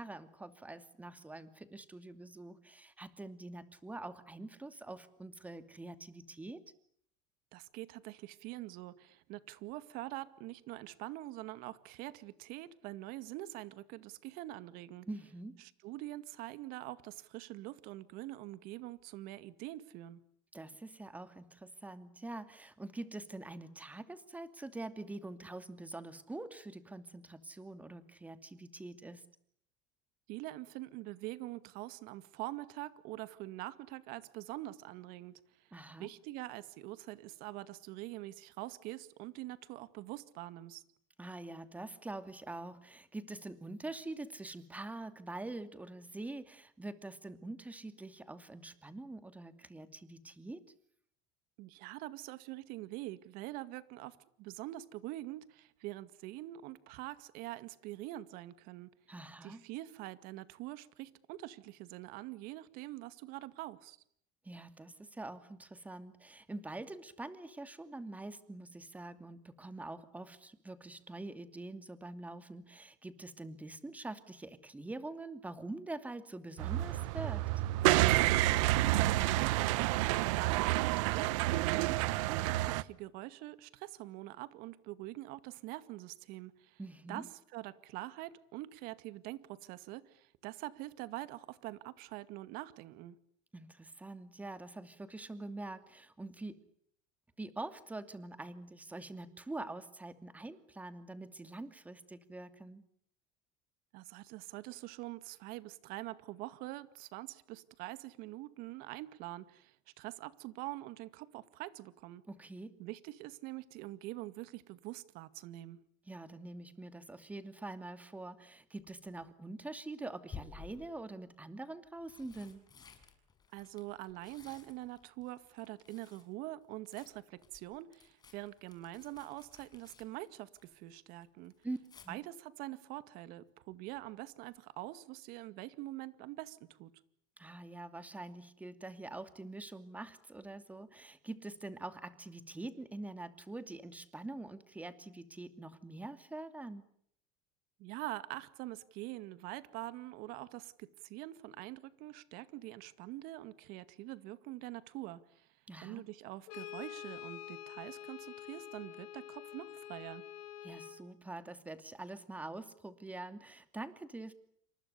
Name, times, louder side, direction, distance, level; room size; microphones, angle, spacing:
voice 1, 0.0-6.6 15.1-15.6 20.5-29.2 35.7-36.1 41.2-50.6 59.1-59.6 64.4-77.5 86.8-87.3 93.5-96.7 97.4-102.8 112.3-112.8 116.1-122.6 131.6-131.8 132.0-132.2 137.4-146.9 155.7-156.0 160.6-164.3, right 2 dB, 10° right, 2.6 m, -45 dB
voice 2, 7.5-15.1 15.6-20.2 30.3-35.7 36.0-40.8 51.6-58.9 59.4-64.0 78.3-79.7 80.1-86.8 87.1-93.2 103.9-112.2 112.8-115.8 123.5-131.5 132.1-136.9 147.8-155.5 155.8-160.2, right 17 dB, 65° right, 2.1 m, -45 dB
sound 1, 76.6-82.8, right 17 dB, 80° right, 1.1 m, -29 dB
Tearing, 118.8-119.2 120.3-121.0 121.8-126.3 126.6-130.9 131.2-132.1 133.9-134.2 134.5-134.6, left 6 dB, 25° left, 6.5 m, -55 dB
Brass instrument, 156.5-161.0, left 12 dB, 70° left, 7.1 m, -47 dB
28.5 x 26.5 x 6.9 m
supercardioid pair, 125°, 16 cm